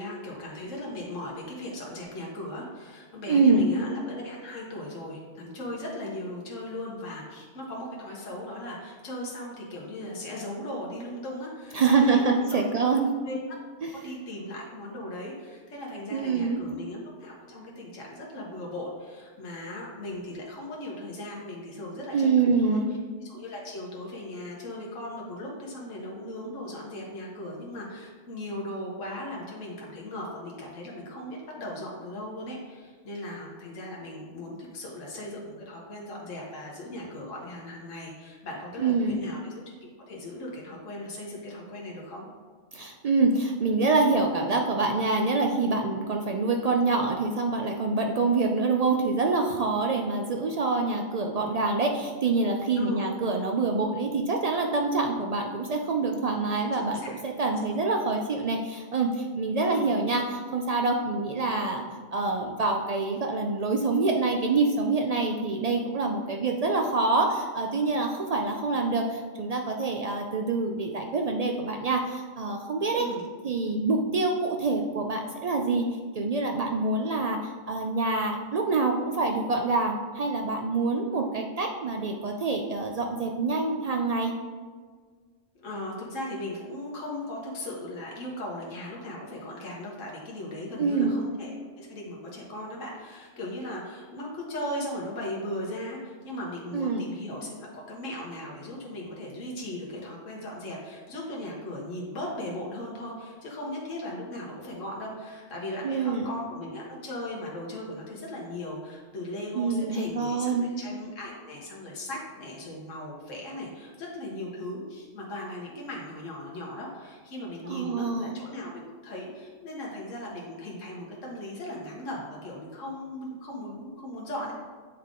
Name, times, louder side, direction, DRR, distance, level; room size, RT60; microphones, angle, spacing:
voice 1, 0.0-12.2 12.5-12.6 13.2-13.4 14.0-22.8 23.2-39.5 39.8-42.3 52.8-53.1 56.7-57.2 59.6-59.9 72.9-73.2 85.5-124.5, left 1 dB, 80° left, -3 dB, 1.5 m, -38 dB
voice 2, 3.3-3.7 11.7-13.1 13.8-13.9 16.1-16.6 22.1-22.9 38.8-39.2 42.7-61.9 62.1-73.1 73.4-75.9 76.1-84.3 90.8-91.2 96.7-97.0 105.8-106.3 109.5-110.7 117.7-118.4, right 3 dB, 80° right, 2 dB, 0.3 m, -26 dB
9.4 x 3.8 x 3.6 m, 1.5 s
omnidirectional pair, 1.3 m